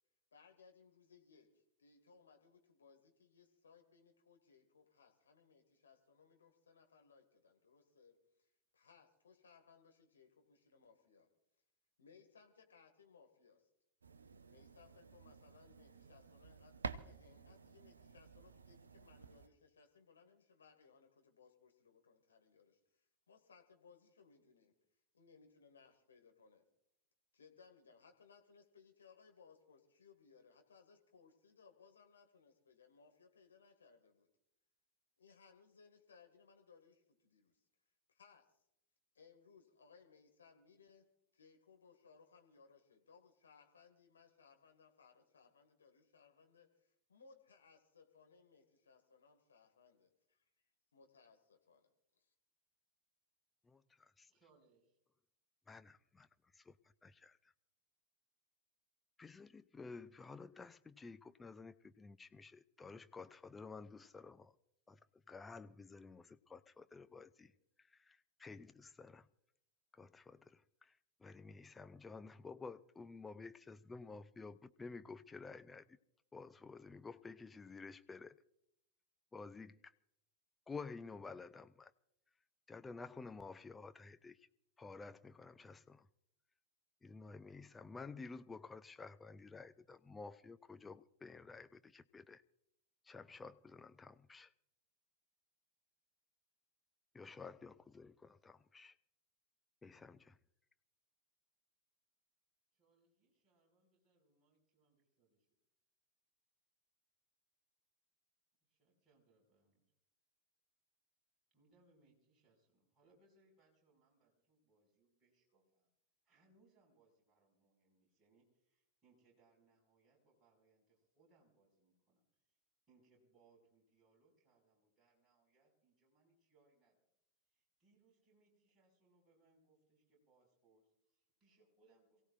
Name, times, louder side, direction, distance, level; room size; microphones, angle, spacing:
voice 1, 0.3-11.3 12.0-13.7 14.5-24.7 25.1-26.7 27.3-34.3 35.2-37.6 38.1-38.6 39.1-50.1 50.9-52.3, left 5 dB, 70° left, 1.9 m, -66 dB
sound 1, 14.0-19.5, right 5 dB, 75° right, 0.6 m, -51 dB
voice 2, 53.6-54.3 55.7-56.3 56.5-57.5 59.2-64.5 64.9-67.5 67.8-69.3 69.9-76.0 76.3-78.4 79.3-79.9 80.7-81.9 82.7-84.5 84.8-86.1 87.0-92.4 93.0-94.5 97.1-99.0 99.8-100.4, left 4 dB, 15° left, 0.5 m, -52 dB
voice 3, 54.3-55.0 102.7-105.5 108.7-109.8 111.5-115.9 116.2-122.6 122.9-127.1 127.5-132.2, right 3 dB, 15° right, 5.6 m, -74 dB
28.0 x 16.5 x 2.5 m
figure-of-eight pair, 90°, 0 cm